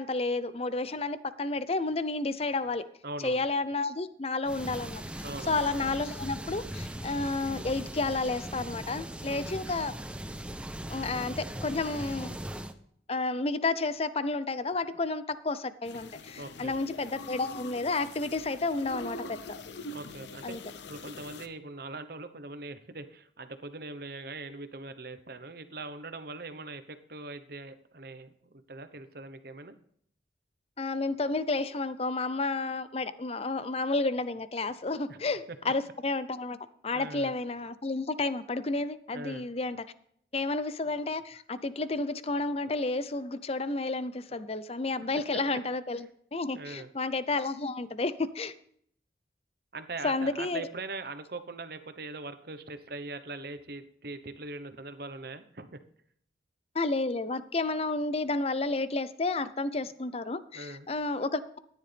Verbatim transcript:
అంత లేదు. మోటివేషన్ అని పక్కన పెడితే ముందు నేను డిసైడ్ అవ్వాలి. అవునవును. చెయ్యాలి అన్నది నాలో ఉండాలన్నమాట. సో, అవును. అలా నాలో లేనప్పుడు ఆహ్, ఎయిట్‌కి అలా లేస్తా అనమాట. లేచి ఇంకా హ్మ్. ఆహ్, అంటే కొంచెం ఆహ్, మిగతా చేసే పనులుంటాయి గదా! వాటికి కొంచెం తక్కువొస్తది టైం అంతే. ఓకే. అంతకు మించి పెద్ద తేడా ఏం లేదు. యాక్టివిటీస్ అయితే ఉండవనమాట పెద్ద. ఓకే. ఓకే. అంటే అంతే. ఇప్పుడు కొంతమంది ఇప్పుడు నాలాంటోళ్ళు కొంతమంది ఏంటంటే అంత పొద్దున ఏం లేయగా ఎనిమిది, తొమ్మిదికి లేస్తాను. ఇట్లా ఉండడం వల్ల ఏమన్నా ఎఫెక్ట్ అయిద్ది అని ఉంటదా? తెలుస్తదా మీకేమైనా? ఆ! మేము తొమ్మిదికి లేచామనుకో, మా అమ్మ మా డా మా మామూలుగుండదింక క్లాసు. అరుస్తూనే ఉంటారనమాట. ఆ! "ఆడపిల్లవేనా? అసలు ఇంత టైమా పడుకునేది?" ఆ! అది ఇది అంటారు. ఏమనిపిస్తదంటే, ఆ తిట్లు తినిపించుకోవడం కంటే లేసి కూర్చోవడం మేలనిపిస్తది తెలుసా! మీ అబ్బాయిలకెలా ఉంటదో తెలీదు కానీ, ఆ! మాకైతే అలాగే ఉంటది. అంటే సో, అట్లా అందుకే అట్లా ఎప్పుడైనా అనుకోకుండా లేకపోతే ఏదో వర్క్ స్ట్రెస్ అయ్యి అట్లా లేచి తి తిట్లు తిన్న సందర్భాలున్నాయా? ఆ! లేదు లేదు. వర్క్ ఏమన్నా ఉండి దానివల్ల లేట్ లేస్తే అర్థం చేసుకుంటారు. ఆ! ఆహ్, ఒకవేళ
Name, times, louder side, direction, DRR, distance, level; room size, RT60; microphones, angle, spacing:
voice 1, 0.0-2.8 3.2-5.0 5.5-9.9 10.9-12.4 13.1-19.4 20.4-20.6 30.8-36.6 36.8-39.8 40.3-46.1 46.3-48.5 50.0-50.6 56.7-61.4, left 3 dB, 35° left, 14 dB, 0.6 m, -31 dB
voice 2, 3.0-3.5 5.2-5.6 9.2-9.5 16.4-16.8 19.9-29.7 35.1-35.2 36.9-37.3 39.1-39.4 45.3-45.4 46.5-46.9 49.7-55.8 60.5-60.9, right 3 dB, 55° right, 10 dB, 1.0 m, -41 dB
sound 1, 4.4-12.7, right 1 dB, 5° right, 0.7 m, -39 dB
sound 2, 15.8-21.5, left 2 dB, 75° left, 0.9 m, -44 dB
14.0 x 10.5 x 3.4 m, 0.65 s
head